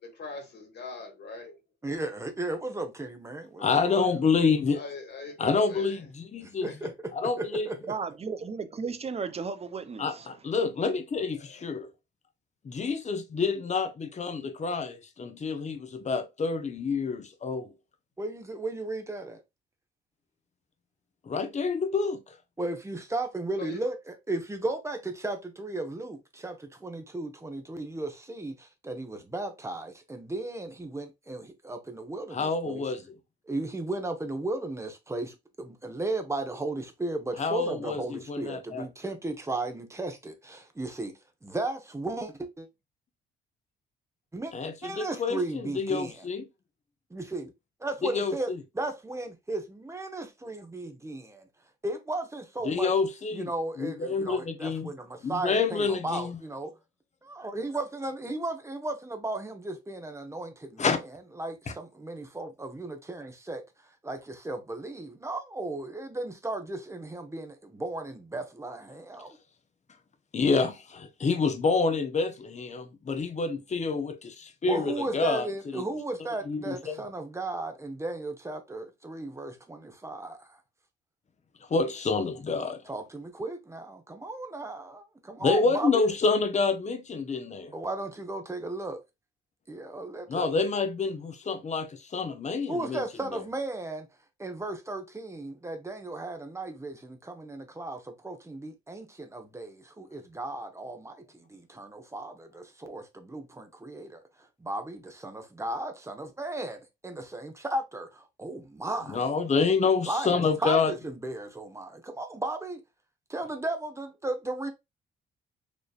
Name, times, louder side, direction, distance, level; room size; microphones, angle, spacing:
voice 1, 0.0-1.6 4.7-5.9 6.8-6.9 11.5-11.6 23.6-23.8, left 3 dB, 60° left, 2.1 m, -41 dB
voice 2, 1.8-4.1 6.4-7.9 18.2-19.4 22.6-32.8 33.5-41.1 41.4-42.7 44.3-44.5 44.8-46.1 47.1-47.5 47.8-51.5 51.8-52.9 53.3-56.7 57.2-61.0 61.4-69.4 74.7-80.6 82.9-86.1 87.7-89.0 89.7-90.6 92.7-94.1 94.4-109.2 110.0-112.8 113.3-114.7, right 2 dB, 15° right, 1.2 m, -35 dB
voice 3, 3.6-4.8 5.4-6.7 7.1-7.7 10.0-11.9 12.6-17.7 21.2-22.3 32.3-33.2 37.4-38.9 44.5-46.4 48.0-48.3 52.6-53.5 53.8-54.9 55.2-56.4 60.8-61.0 61.7-61.8 70.3-75.5 75.7-75.8 76.2-76.9 81.7-82.8 85.4-87.7 90.3-93.0 93.3-93.4 109.1-110.9, left 4 dB, 35° left, 1.0 m, -28 dB
voice 4, 7.9-10.3, right 5 dB, 30° right, 0.7 m, -35 dB
5.3 x 3.2 x 2.5 m
cardioid pair, 90°, 20 cm